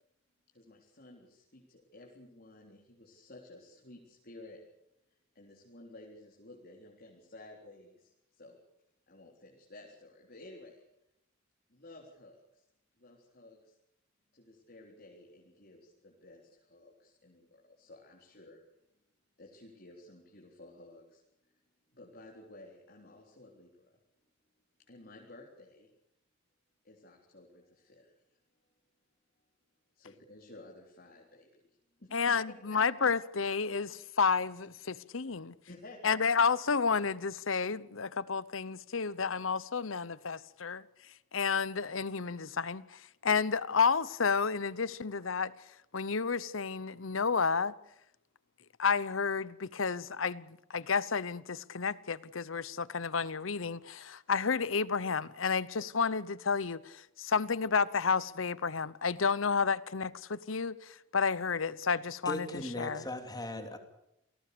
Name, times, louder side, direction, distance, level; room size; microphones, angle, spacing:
voice 1, 0.5-4.9 5.3-8.6 9.1-10.8 11.7-12.6 13.0-13.8 14.3-18.6 19.4-21.6 21.9-24.0 24.9-25.9 26.8-28.4 29.9-32.2 32.7-32.8 35.7-36.2, left 2 dB, 50° left, 3.9 m, -54 dB
voice 2, 32.1-35.5 36.0-40.8 41.3-45.5 45.9-47.7 48.8-63.0, left 5 dB, 80° left, 0.9 m, -31 dB
voice 3, 62.2-63.8, left 1 dB, 20° left, 3.1 m, -38 dB
28.5 x 18.5 x 6.9 m
head